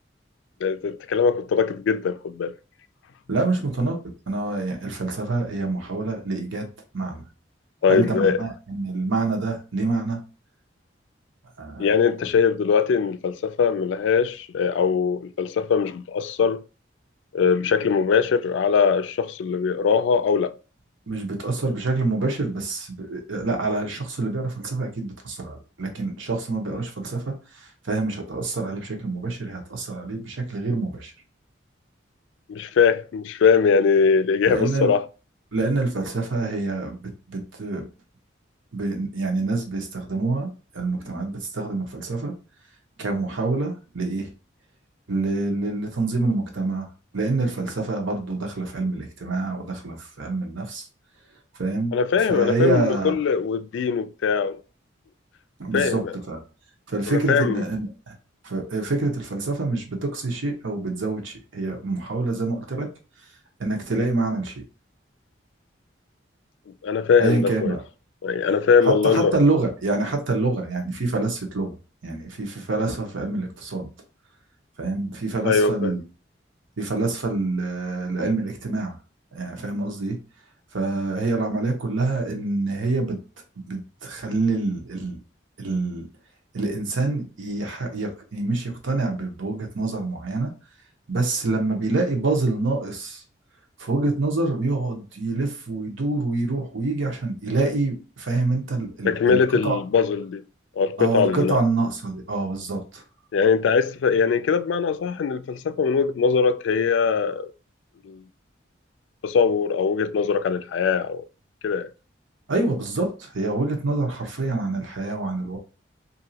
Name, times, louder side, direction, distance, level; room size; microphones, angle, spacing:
voice 1, 0.6-2.5 7.8-8.4 11.8-16.6 17.3-20.5 32.5-35.1 51.9-54.6 55.7-56.1 57.1-57.6 66.8-67.8 68.2-69.3 75.4-75.9 99.0-100.4 100.8-101.6 103.3-107.5 108.0-108.2 109.2-111.2 111.6-111.9, left 6 dB, 75° left, 0.3 m, -21 dB
voice 2, 3.3-4.0 4.3-6.7 6.9-7.2 7.9-10.2 11.6-11.9 21.1-27.3 27.8-31.1 34.5-34.9 35.5-37.9 38.7-42.3 43.0-44.3 45.1-46.9 47.1-50.8 51.6-51.9 52.3-53.1 55.6-56.0 56.3-56.4 56.9-57.9 58.4-62.9 63.6-64.6 67.2-67.8 68.8-71.8 72.0-73.9 74.8-76.0 76.8-78.9 79.3-80.2 80.7-83.2 83.7-85.2 85.6-86.0 86.5-90.5 91.1-93.2 93.8-99.8 101.0-103.0 112.5-115.6, right 3 dB, 85° right, 0.9 m, -26 dB
2.9 x 2.7 x 2.7 m
head